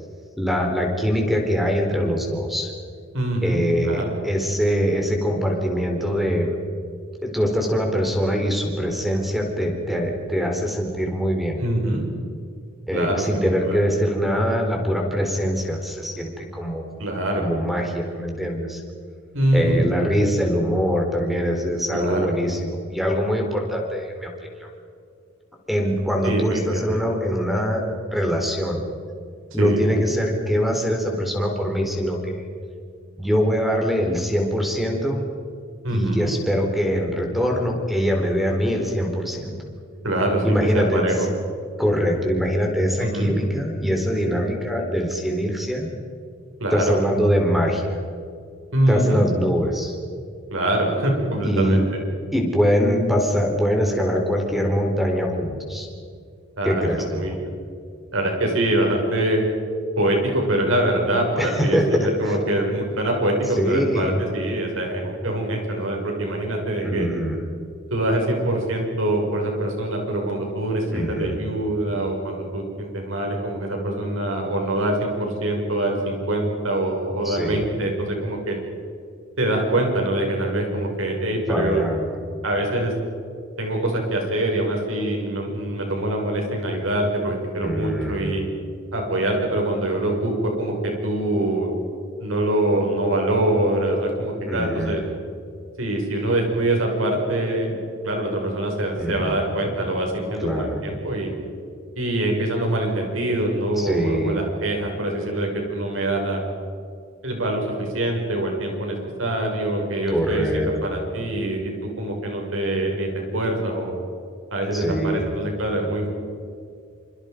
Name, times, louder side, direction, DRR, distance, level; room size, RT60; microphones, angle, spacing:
voice 1, 0.4-2.7 3.4-6.6 7.2-11.6 12.9-16.9 17.4-18.8 19.5-24.3 24.6-24.7 25.7-28.8 29.5-32.4 33.2-35.2 35.9-39.5 40.4-41.0 41.8-45.9 46.7-48.0 48.9-49.9 51.4-51.8 52.3-55.9 56.6-57.4 61.4-62.4 63.6-64.2 66.8-67.4 70.9-71.4 77.2-77.7 81.5-82.1 87.6-88.3 94.5-95.0 99.0-99.4 100.4-100.8 103.8-104.4 110.1-110.9 114.7-115.3, equal, ahead, 1 dB, 4.2 m, -23 dB
voice 2, 3.1-4.2 11.6-12.0 12.9-13.3 13.6-13.8 17.0-17.4 19.3-19.8 21.9-22.3 26.2-27.0 29.6-29.8 35.8-36.3 40.0-40.4 40.7-41.3 43.0-43.3 46.6-46.9 48.7-49.2 50.5-51.8 56.6-56.8 57.1-57.4 58.1-59.4 60.0-67.0 67.9-78.6 79.4-81.8 82.4-82.9 83.6-88.4 88.9-91.7 92.2-95.0 95.8-97.7 98.0-101.3 101.9-106.4 107.2-113.9 114.5-116.1, right 1 dB, 70° right, 1 dB, 6.5 m, -24 dB
28.0 x 27.0 x 5.4 m, 2.3 s
head